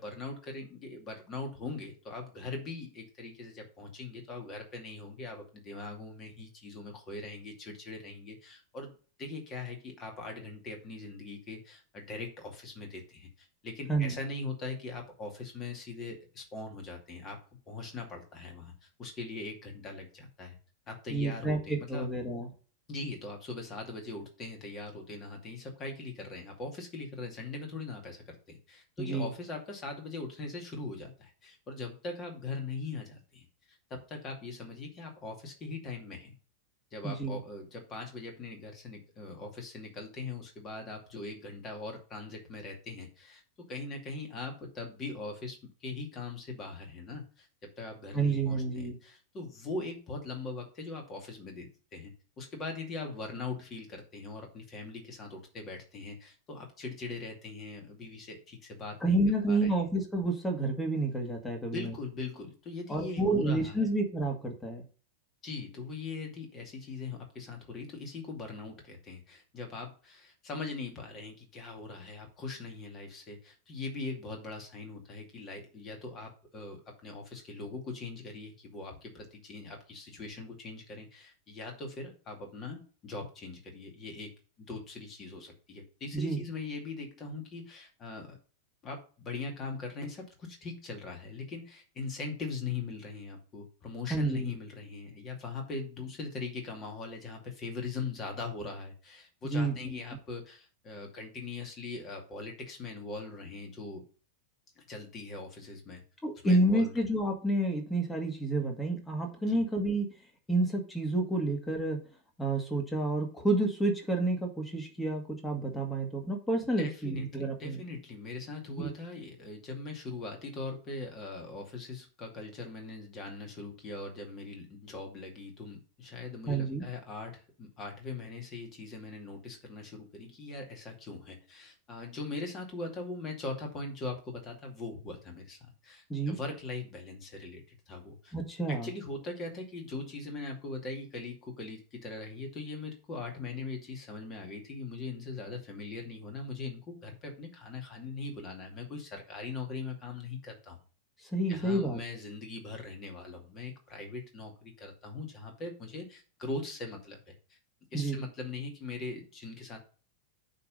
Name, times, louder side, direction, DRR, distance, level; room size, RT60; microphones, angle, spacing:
voice 1, 0.0-8.9 9.2-17.4 17.7-18.7 19.0-20.6 20.9-22.1 22.9-33.5 33.9-36.3 36.9-43.4 43.7-47.5 47.8-59.2 59.5-59.7 61.6-63.8 65.4-84.3 84.6-88.4 88.8-104.1 104.8-106.0 106.4-106.9 109.4-109.6 116.8-138.3 138.7-150.8 151.5-157.6 157.9-159.8, left 3 dB, 30° left, 2 dB, 2.4 m, -41 dB
voice 2, 21.1-22.5 29.0-29.3 37.0-37.4 48.1-49.0 59.0-61.9 62.9-64.8 86.1-86.4 94.1-94.5 99.4-100.0 106.2-110.1 110.5-112.0 112.4-117.8 118.8-118.9 126.5-126.8 136.1-136.4 138.3-138.9 151.2-152.0 157.9-158.2, right 2 dB, 10° left, 3 dB, 2.1 m, -29 dB
9.2 x 3.9 x 5.4 m, 0.39 s
figure-of-eight pair, 90°, 0 cm